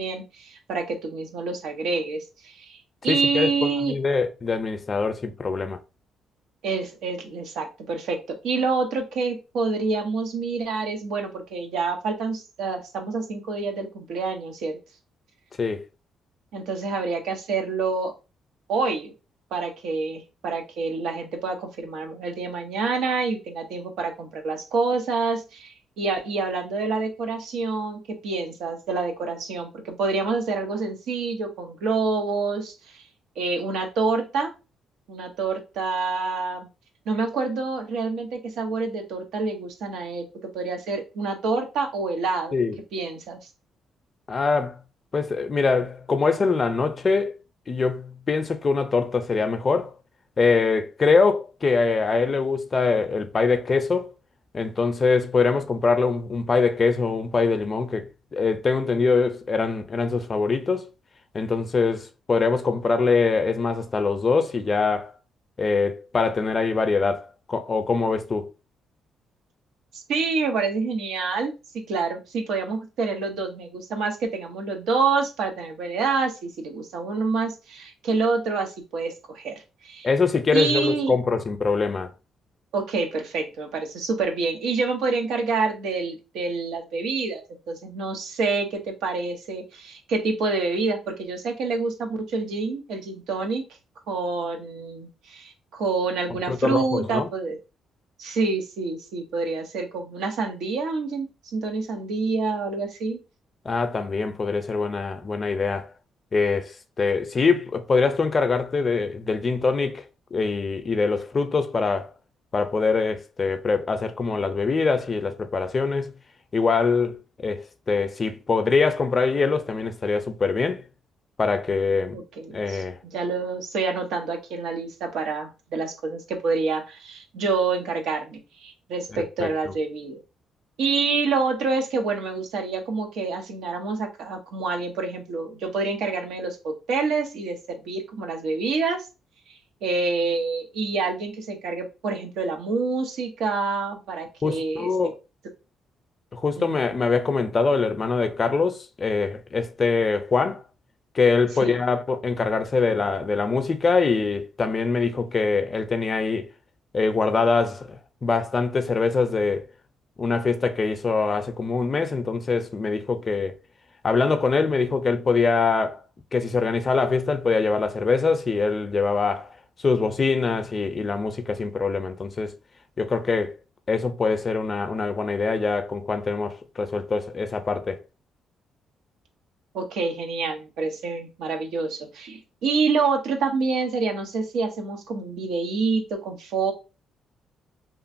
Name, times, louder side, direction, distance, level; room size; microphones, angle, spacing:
voice 1, 0.0-2.8 3.0-3.9 6.6-14.8 16.5-18.1 18.7-19.1 19.5-33.0 33.4-34.5 35.1-36.7 37.1-42.6 42.9-43.4 69.9-80.1 80.5-81.1 82.7-87.4 87.7-93.6 94.1-97.6 98.2-103.2 122.1-122.8 123.1-130.2 130.8-139.1 139.8-144.9 146.7-146.8 151.6-151.8 179.7-186.7, right 4 dB, 80° right, 0.7 m, -27 dB
voice 2, 3.1-5.8 15.6-15.8 42.5-42.8 44.3-44.8 45.1-47.3 47.7-49.9 50.4-54.1 54.5-58.0 58.3-60.9 61.3-65.1 65.6-68.4 80.0-82.1 96.5-97.3 103.6-105.9 106.3-110.0 110.3-112.1 112.5-116.1 116.5-120.8 121.4-122.2 122.5-123.0 129.4-129.7 144.4-145.1 146.3-150.6 151.1-156.5 156.9-159.7 160.2-163.5 164.0-166.0 166.3-169.5 169.8-172.5 173.0-173.5 173.9-178.0, left 4 dB, 35° left, 0.5 m, -23 dB
2.9 x 2.4 x 2.5 m
cardioid pair, 90°, 0 cm